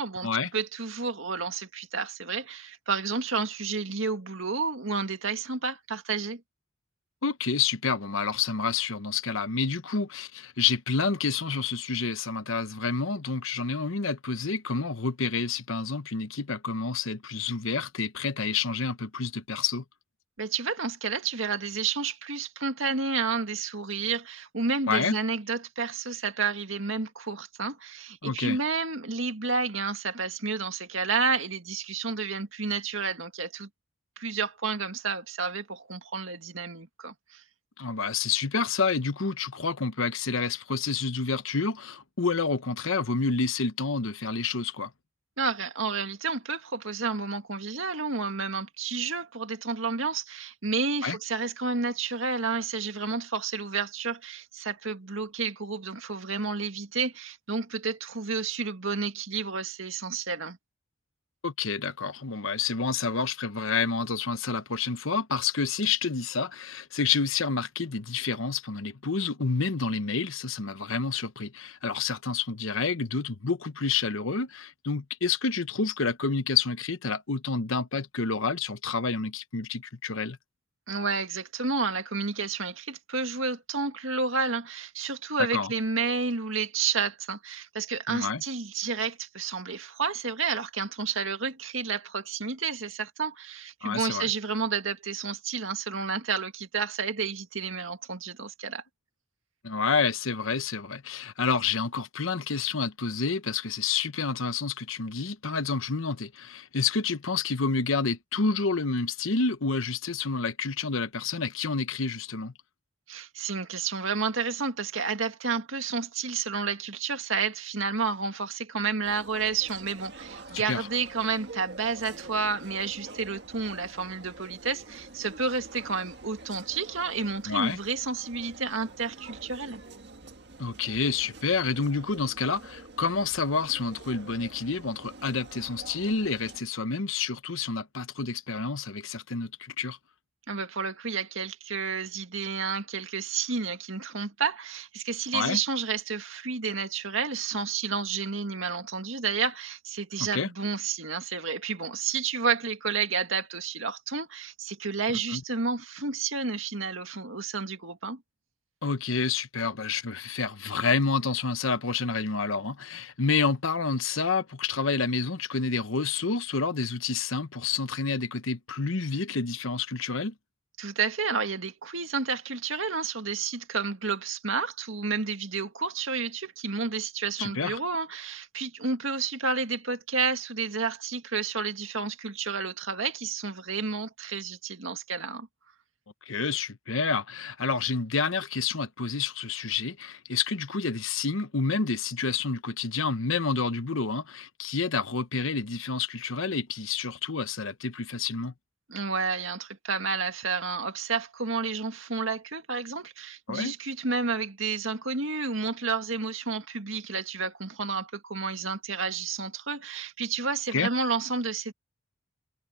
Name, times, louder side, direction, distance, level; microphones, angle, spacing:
voice 1, 0.0-6.4 20.4-33.7 34.2-37.4 45.4-60.6 80.9-98.8 113.1-129.8 140.5-158.2 170.8-185.5 198.9-211.7, right 5 dB, 80° right, 2.0 m, -30 dB
voice 2, 7.2-19.8 24.9-25.2 28.2-28.6 37.8-44.9 51.0-51.2 61.4-80.4 85.5-85.7 88.1-88.4 93.8-94.3 99.6-112.5 120.5-120.9 127.5-127.8 130.6-140.0 145.3-145.6 150.2-150.5 155.1-155.4 158.8-170.3 177.4-177.8 186.3-198.5 203.5-203.7 210.7-210.9, left 5 dB, 85° left, 1.0 m, -29 dB
flea market, 119.0-136.6, right 3 dB, 55° right, 1.9 m, -47 dB
head